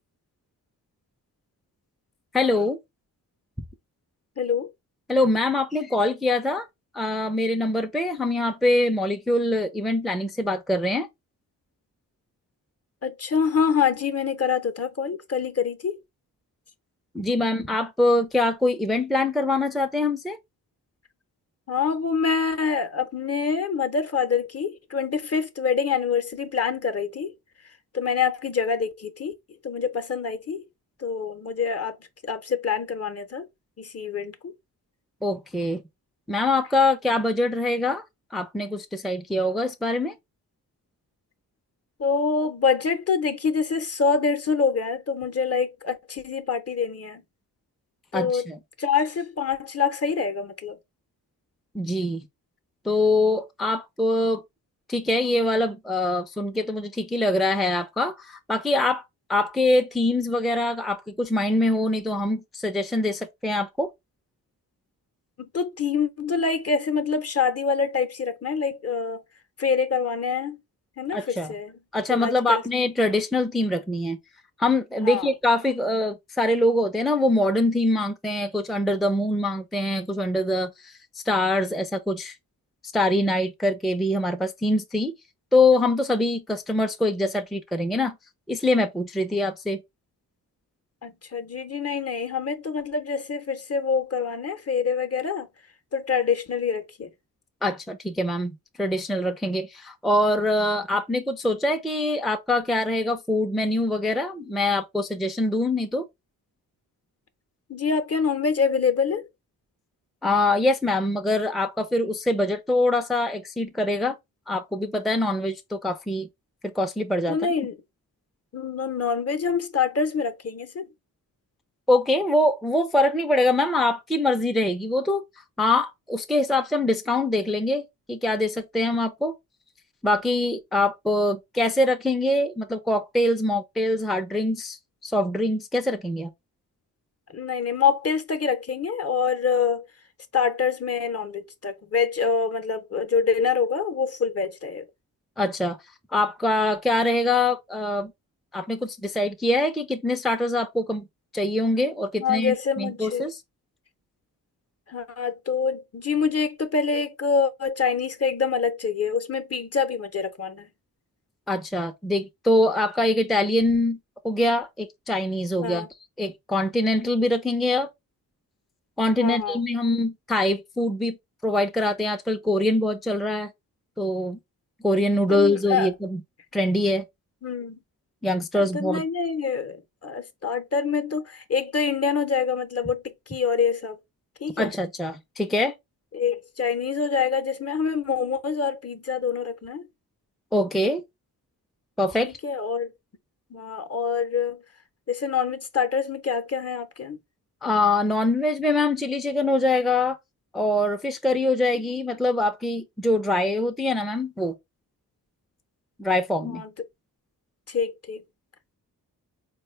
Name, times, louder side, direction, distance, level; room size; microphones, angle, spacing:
voice 1, 2.3-2.8 5.1-6.7 6.9-11.1 17.1-20.4 35.2-35.8 36.3-38.0 38.3-40.1 48.1-48.6 51.7-52.3 52.9-54.4 54.9-59.0 59.3-63.9 71.1-71.5 71.9-74.2 74.6-80.9 81.3-82.3 82.9-85.1 85.5-88.2 88.5-89.8 97.6-106.0 110.2-114.2 114.5-116.3 116.8-117.4 121.9-125.2 125.6-129.3 130.0-136.3 145.4-145.8 146.1-148.1 148.5-151.1 151.3-153.4 161.5-164.0 164.2-165.9 166.2-167.9 169.0-171.2 171.4-173.5 174.0-174.4 174.8-176.2 176.5-177.0 178.2-179.0 184.6-185.7 190.5-191.0 192.0-192.3 197.6-200.2 200.5-204.5 206.0-206.6, left 1 dB, ahead, 0.4 m, -24 dB
voice 2, 4.4-4.7 13.0-16.0 21.7-27.3 27.9-29.3 29.6-30.6 31.0-32.0 32.2-33.5 33.8-34.5 42.0-47.2 48.1-48.5 48.8-50.8 65.4-69.2 69.6-70.6 71.0-71.8 72.1-72.6 75.0-75.3 91.0-95.5 95.9-97.1 107.7-109.3 117.3-117.7 118.5-120.9 137.3-139.9 140.3-144.9 152.2-153.3 154.9-160.7 165.6-165.9 169.2-169.6 175.3-175.9 177.4-177.8 178.5-184.0 184.4-184.7 186.1-189.9 192.2-192.9 193.5-194.6 195.1-197.2 206.5-206.7 207.7-208.2, left 6 dB, 40° left, 0.7 m, -25 dB
4.0 x 2.2 x 3.1 m
cardioid pair, 65°, 39 cm